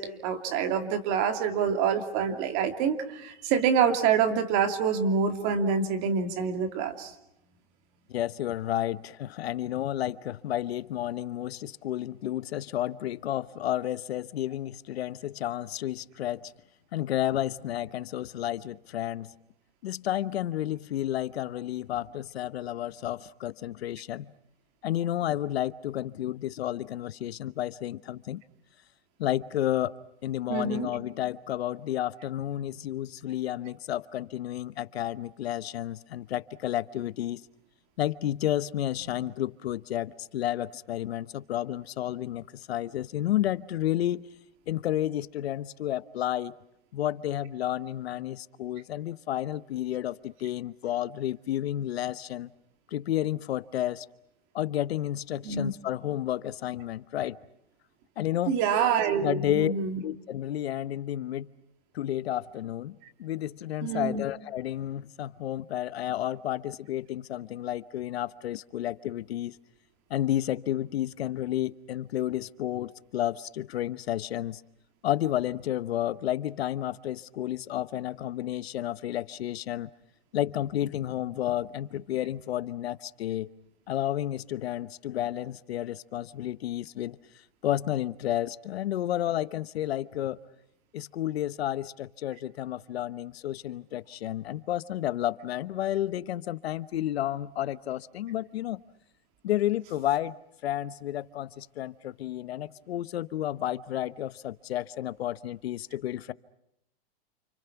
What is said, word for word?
outside of the class. It was all fun. Like, I think sitting outside of the class was more fun than sitting inside the class. Yes, you are right. And you know, like uh, by late morning, most school includes a short break of or recess, giving students a chance to stretch and grab a snack and socialize with friends. This time can really feel like a relief after several hours of concentration. And you know, I would like to conclude this all the conversations by saying something like uh, in the morning, or we Mm-hmm. talk about the afternoon is usually a mix of continuing academic lessons and practical activities. Like teachers may assign group projects, lab experiments, or problem solving exercises, you know, that really encourage students to apply what they have learned in many schools. And the final period of the day involved reviewing lesson, preparing for test, or getting instructions for homework assignment, right? And you know, Yeah. I, the day will mhm. generally end in the mid to late afternoon, with students either Mhm. heading some home par- uh, or participating something like in after school activities. And these activities can really include sports, clubs, tutoring sessions, or the volunteer work. Like the time after school is often a combination of relaxation, like completing homework and preparing for the next day, allowing students to balance their responsibilities with personal interest. And overall, I can say like uh, school days are a structured rhythm of learning, social interaction, and personal development. While they can sometimes feel long or exhausting, but you know, they really provide friends with a consistent routine and exposure to a wide variety of subjects and opportunities to build friends.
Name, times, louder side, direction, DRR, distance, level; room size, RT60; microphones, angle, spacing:
voice 1, 0.0-7.1 30.5-30.9 55.4-55.7 58.5-60.0 63.8-64.2, right 6 dB, 30° right, 7 dB, 2.6 m, -26 dB
voice 2, 8.1-16.5 16.9-19.3 19.8-24.3 24.8-28.4 29.2-37.4 38.0-44.3 44.7-46.5 46.9-52.5 52.9-54.1 54.5-57.4 58.2-58.6 59.2-59.7 60.0-61.5 61.9-62.9 63.2-69.6 70.1-74.6 75.0-79.9 80.3-83.5 83.9-87.2 87.6-90.4 90.9-98.8 99.4-100.4 100.6-106.3, left 12 dB, 90° left, 16 dB, 1.1 m, -31 dB
29.5 x 27.5 x 5.9 m, 0.82 s
supercardioid pair, 175°, 30 cm